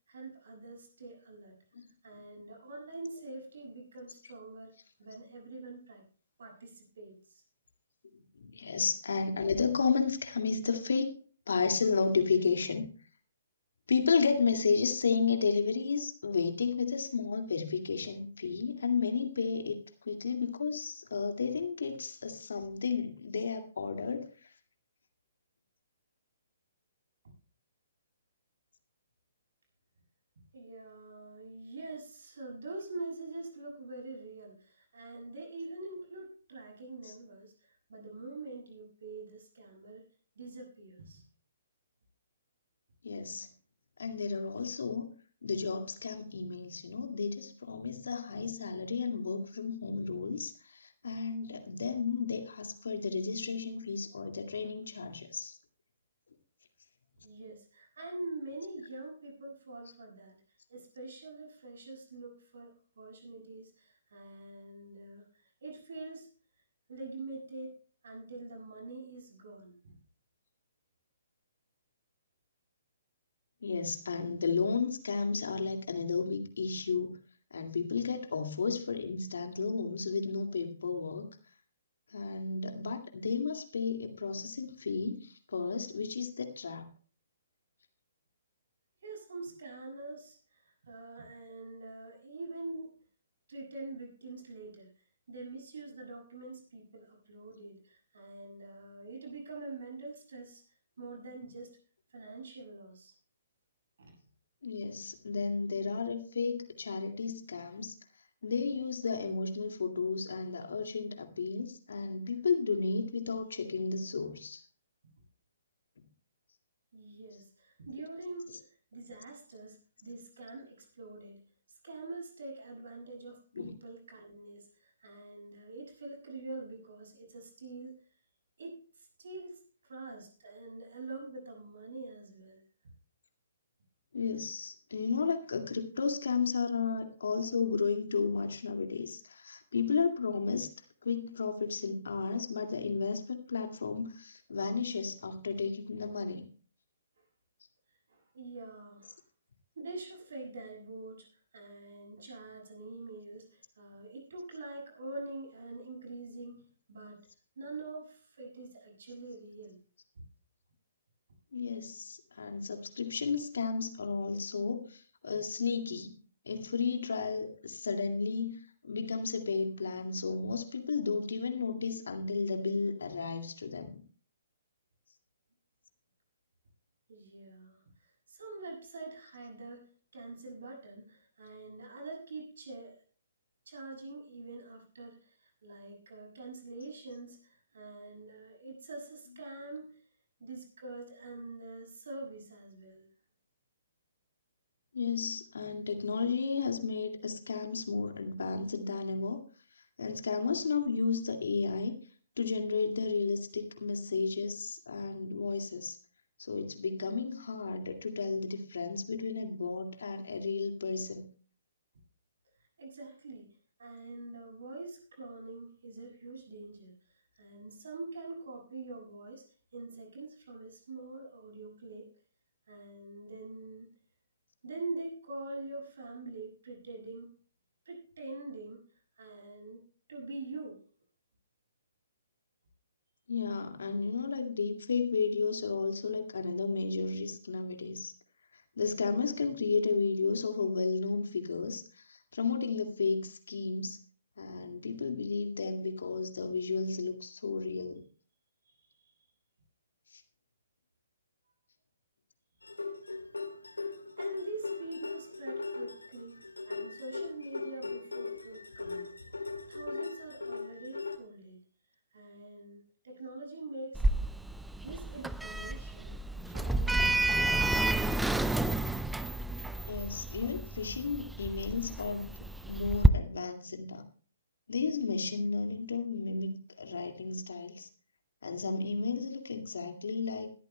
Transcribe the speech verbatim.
help others stay alert. And online safety becomes stronger when everyone pra- participates. Yes, and another common scam is the fake parcel notification. People get messages saying a delivery is waiting with a small verification fee, and many pay it quickly because uh, they think it's uh, something they have ordered. Yeah, yes, uh, those messages look very real and they even include tracking numbers, but the moment you pay, the scammer disappears. Yes, and there are also the job scam emails, you know, they just promise a high salary and work from home rules, and then they ask for the registration fees or the training charges. Yes, and many young people fall for that, especially freshers look for opportunities and uh, it feels legitimate until the money is gone. Yes, and the loan scams are like another big issue, and people get offers for instant loans with no paperwork, and but they must pay a processing fee first, which is the trap. Here's some scanners uh, and uh, even threaten victims later. They misuse the documents people uploaded and uh, it become a mental stress more than just financial loss. Yes, then there are a fake charity scams. They use the emotional photos and the urgent appeals, and people donate without checking the source. Yes, during disasters, this scam exploded. Scammers take advantage of people kindness and uh, it felt cruel because it's a steal. It steals trust and along with the money as well. Yes, you know, like uh, crypto scams are uh, also growing too much nowadays. People are promised quick profits in hours, but the investment platform vanishes after taking the money. Yeah, they show fake dashboards and chats and emails. Uh, it took like earning and increasing, but none of it is actually real. Yes, and subscription scams are also uh, sneaky. A free trial suddenly becomes a paid plan, so most people don't even notice until the bill arrives to them. Yeah, some website hide the cancel button, and other keep cha- charging even after like uh, cancellations, and uh, it's a scam discussed and uh, service as well. Yes, and technology has made scams more advanced than ever. And scammers now use the A I to generate the realistic messages and voices. So it's becoming hard to tell the difference between a bot and a real person. Exactly, and uh, voice cloning is a huge danger, and some can copy your voice in seconds from a small audio clip, and then then they call your family pretending pretending and to be you. Yeah, and you know, like deepfake videos are also like another major risk nowadays. The scammers can create a videos of a well-known figures promoting the fake schemes, and people believe them because the visuals look so real. And these videos spread quickly and social media before truth come out. Thousands are already folded and technology makes misinformation very easy. Yes, even phishing emails are more advanced now. They use machine learning to mimic writing styles, and some emails look exactly like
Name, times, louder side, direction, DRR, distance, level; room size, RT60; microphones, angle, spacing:
voice 1, 0.1-1.6 2.0-4.7 5.0-6.0 6.4-7.4 27.2-27.3 30.4-40.0 40.4-41.2 57.2-60.4 60.7-66.3 66.9-67.7 68.0-70.0 89.0-93.0 93.5-94.9 95.3-100.6 101.0-101.8 102.1-103.1 104.0-104.2 115.0-115.1 116.9-121.4 121.8-127.9 128.6-132.6 148.1-149.2 149.8-157.2 157.6-159.8 160.2-160.3 177.1-183.0 183.7-190.0 190.4-193.1 212.8-219.5 219.7-222.1 222.7-223.9 224.6-227.4 227.9-228.8 229.2-229.8 230.1-230.8 248.7-249.1 254.2-259.1 259.7-261.6 262.1-264.0 264.8-268.0, right 2 dB, 65° right, 2 dB, 6.9 m, -45 dB
voice 2, 8.1-11.1 11.5-12.9 13.9-24.3 43.0-43.5 44.0-45.0 45.4-55.6 73.6-77.1 77.5-81.3 82.1-86.9 104.6-107.9 108.4-114.6 123.5-123.7 134.1-140.7 141.0-146.4 161.5-166.1 166.5-168.6 168.8-174.0 194.9-199.4 200.0-201.9 202.4-206.0 206.4-211.3 233.3-238.1 238.8-241.8 242.1-244.0 244.4-248.0 250.1-250.2 269.9-272.3 272.7-274.0 274.7-277.9 278.4-280.5, left 5 dB, 70° left, 6 dB, 2.1 m, -33 dB
sound 1, 252.6-261.2, left 4 dB, 85° left, 2.1 m, -39 dB
Sliding door, 264.0-273.1, right 2 dB, 5° right, 0.5 m, -30 dB
20.5 x 13.5 x 2.2 m, 0.40 s
figure-of-eight pair, 125°, 0 cm